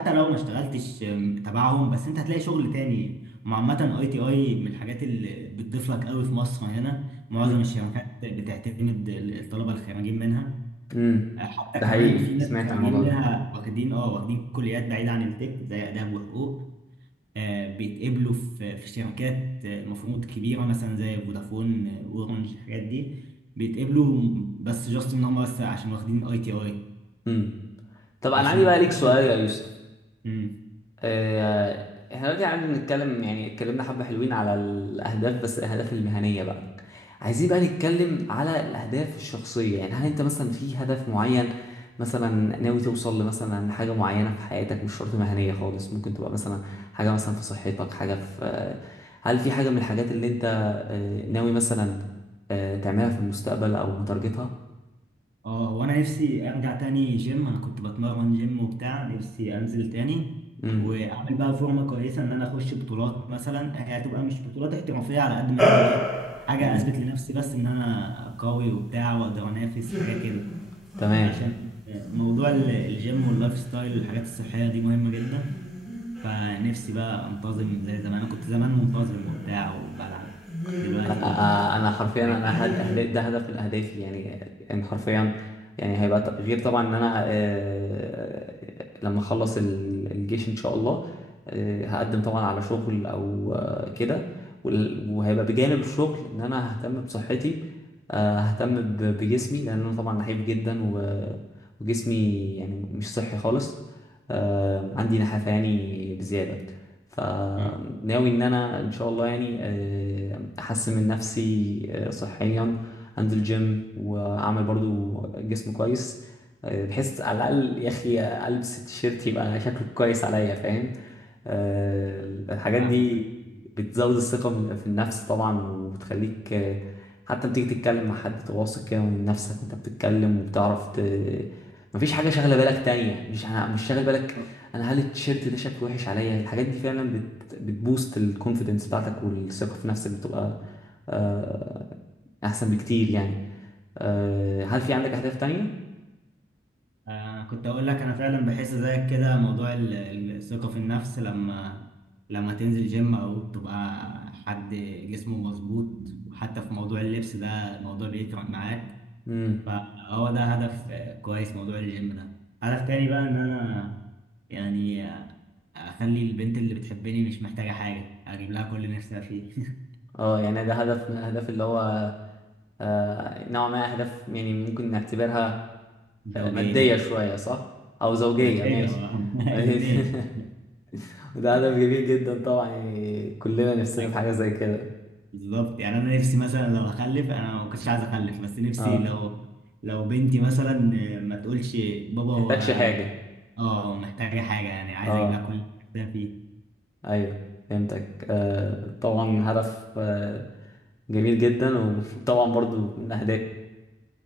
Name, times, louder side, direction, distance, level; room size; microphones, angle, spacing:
voice 1, 0.0-3.2 3.4-10.6 11.4-16.7 17.3-23.2 23.6-26.9 28.3-28.7 29.0-29.2 30.2-30.6 55.4-60.4 60.8-66.1 66.5-70.5 71.2-71.5 71.9-75.5 76.2-80.3 80.8-81.6 82.2-83.0 107.6-107.8 122.8-123.0 147.1-151.9 152.3-158.9 159.7-162.3 162.6-164.0 164.5-165.3 165.7-169.8 176.3-176.9 178.4-180.1 180.4-180.5 181.5-181.7 184.0-184.1 185.3-189.3 189.8-193.0 193.6-195.6 195.9-196.4, right 2 dB, 60° right, 0.4 m, -27 dB
voice 2, 10.9-11.3 11.8-12.2 12.5-13.1 27.3-27.5 28.2-29.6 31.0-31.8 32.1-52.0 52.5-54.5 60.6-60.9 66.6-66.8 71.0-71.4 81.1-84.4 84.7-85.5 85.8-88.7 89.0-91.1 91.5-94.3 94.6-97.6 98.1-101.4 101.8-103.7 104.3-106.6 107.2-116.1 116.6-121.1 121.4-123.3 123.8-126.8 127.3-131.5 131.9-140.6 141.1-141.8 142.4-143.4 144.0-145.7 159.3-159.6 170.2-172.1 172.8-175.6 176.3-177.6 178.0-178.9 179.5-180.2 180.9-184.9 188.8-189.0 192.5-193.1 195.0-195.3 197.0-197.4 197.7-200.4 201.1-203.4, left 1 dB, 20° left, 0.6 m, -25 dB
sound 1, 65.6-66.7 69.8-71.7 72.1-82.1 82.4-83.0, equal, ahead, 1.2 m, -30 dB
13.5 x 4.9 x 2.5 m
head